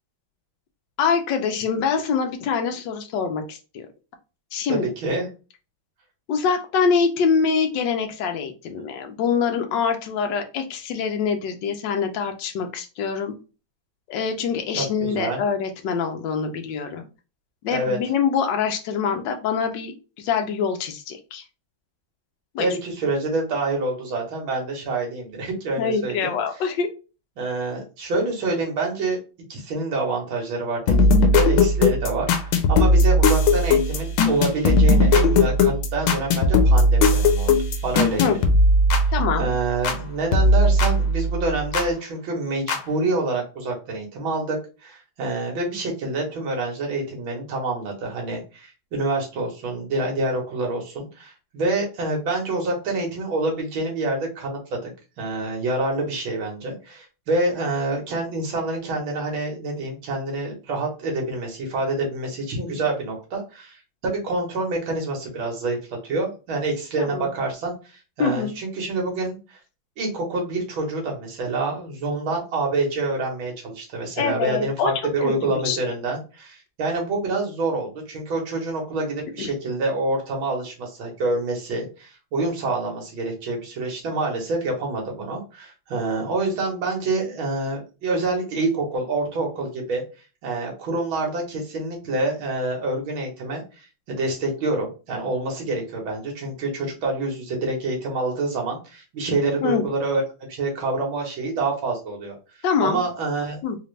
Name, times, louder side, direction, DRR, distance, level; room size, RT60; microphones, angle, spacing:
voice 1, 1.0-3.9 4.5-4.9 6.3-13.3 14.1-17.1 17.6-21.4 22.5-22.7 25.8-26.9 38.2-38.4 39.1-39.5 67.0-67.3 68.2-68.5 74.2-74.9 75.2-75.3 75.6-75.8 79.4-79.5 99.6-99.8 102.6-103.0 103.6-103.8, left 6 dB, 70° left, 5 dB, 1.3 m, -24 dB
voice 2, 4.7-5.3 14.8-15.4 17.7-18.0 22.6-26.3 27.4-29.2 29.5-37.5 37.8-38.4 39.4-54.9 55.2-63.8 64.0-65.8 66.0-69.4 70.0-90.0 90.4-93.6 94.1-100.2 100.5-102.3 102.8-103.6, right 2 dB, 75° right, 0 dB, 2.1 m, -27 dB
sound 1, 30.9-40.0 40.3-41.9 42.7-42.8, left 2 dB, 85° left, 1.5 m, -18 dB
4.2 x 2.5 x 3.2 m, 0.33 s
omnidirectional pair, 2.2 m